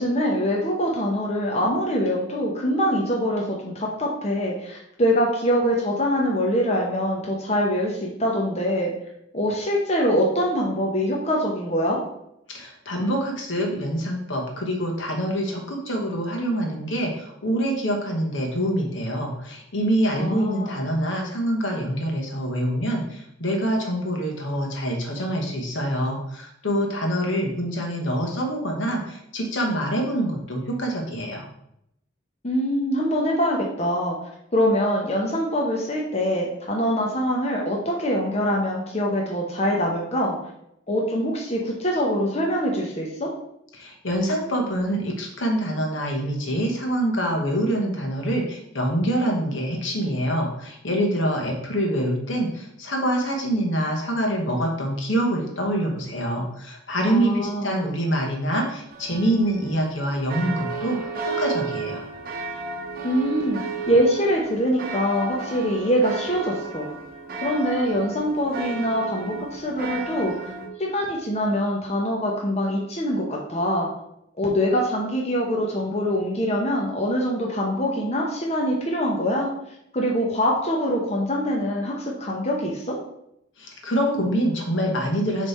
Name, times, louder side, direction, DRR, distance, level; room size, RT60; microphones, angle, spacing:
voice 1, 0.0-8.9 9.3-12.0 20.2-20.8 32.4-34.2 34.5-40.4 40.9-43.3 57.1-57.8 63.0-66.9 67.4-70.5 70.8-73.9 74.4-79.5 79.9-83.0, equal, 35° left, -2 dB, 0.8 m, -24 dB
voice 2, 12.5-31.5 43.7-61.0 61.4-62.0 83.6-85.5, right 1 dB, 70° left, 1 dB, 1.3 m, -25 dB
sound 1, 58.9-70.7, right 4 dB, 45° right, 0.9 m, -33 dB
6.7 x 3.3 x 4.3 m, 0.77 s
head